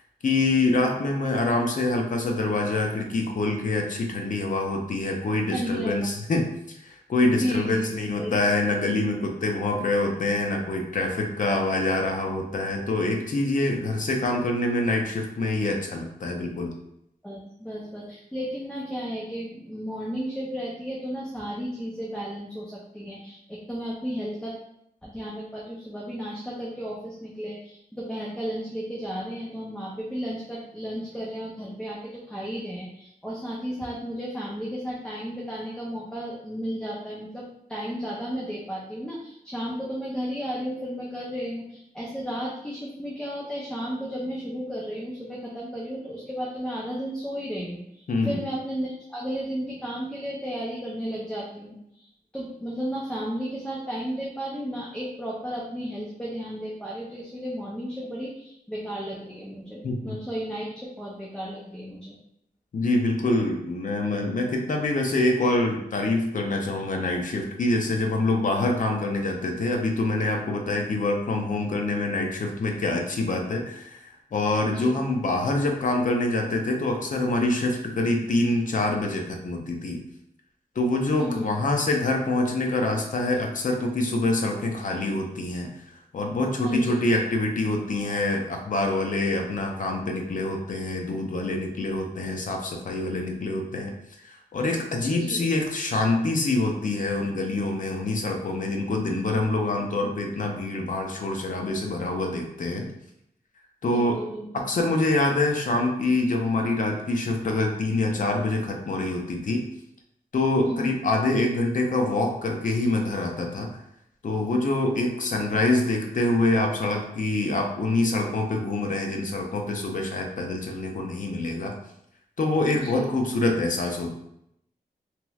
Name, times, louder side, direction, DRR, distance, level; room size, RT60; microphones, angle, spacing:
voice 1, 0.2-16.7 48.1-48.4 59.8-60.2 62.7-80.0 80.8-85.7 86.1-93.9 94.2-102.9 103.8-104.2 104.5-109.6 110.3-113.7 114.2-121.7 122.4-124.1, left 2 dB, 55° left, 2 dB, 0.5 m, -25 dB
voice 2, 5.5-6.1 7.4-8.3 17.2-24.5 25.0-52.1 52.3-62.2 74.7-75.0 81.2-81.6 86.6-87.0 95.2-95.4 103.8-104.4 110.6-111.0 122.8-123.1, equal, 5° left, -5 dB, 0.5 m, -33 dB
3.0 x 2.9 x 2.3 m, 0.77 s
wide cardioid pair, 135°, 16 cm